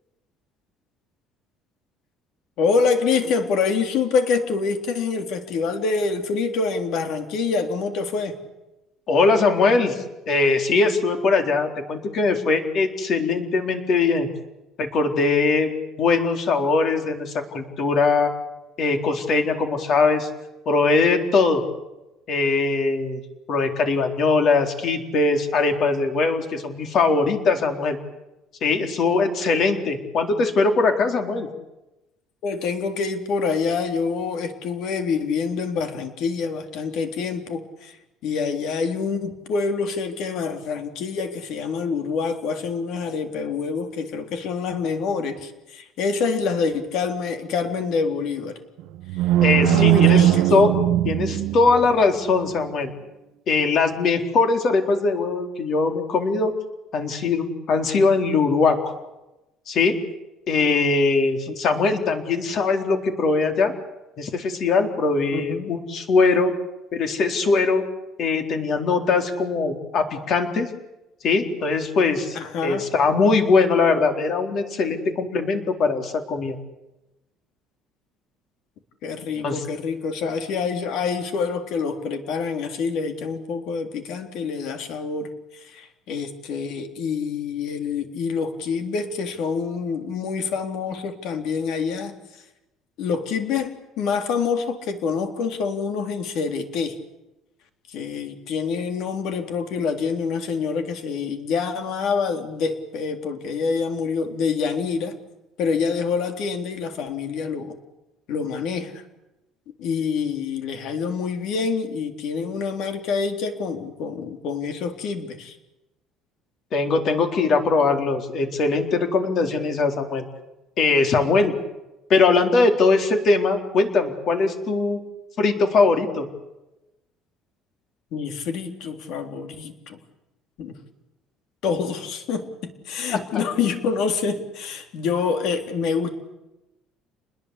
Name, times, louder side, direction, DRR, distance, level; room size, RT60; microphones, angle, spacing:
voice 1, 2.6-8.3 32.4-38.0 38.2-48.6 49.6-50.4 61.5-61.8 65.3-65.7 72.3-72.9 79.0-92.1 93.0-97.0 97.9-105.2 105.6-107.8 108.3-109.0 109.8-115.6 128.1-130.0 130.6-130.7 131.6-136.1, left 5 dB, 60° left, 6 dB, 3.7 m, -26 dB
voice 2, 9.1-14.3 14.8-15.7 16.0-18.3 18.8-20.3 20.7-21.6 22.3-23.2 23.5-28.0 28.6-31.5 49.4-50.7 51.0-52.9 53.5-56.5 56.9-58.9 59.7-60.0 60.5-63.7 64.2-66.5 66.9-67.8 68.2-70.7 71.2-72.4 72.6-76.6 79.4-79.6 116.7-120.2 120.8-121.5 122.1-125.0 125.4-126.3 133.1-133.4, left 4 dB, 45° left, 5 dB, 4.1 m, -21 dB
sound 1, 48.8-52.0, right 14 dB, 70° right, 1.1 m, -19 dB
29.5 x 21.0 x 8.5 m, 0.97 s
cardioid pair, 150°, 0 cm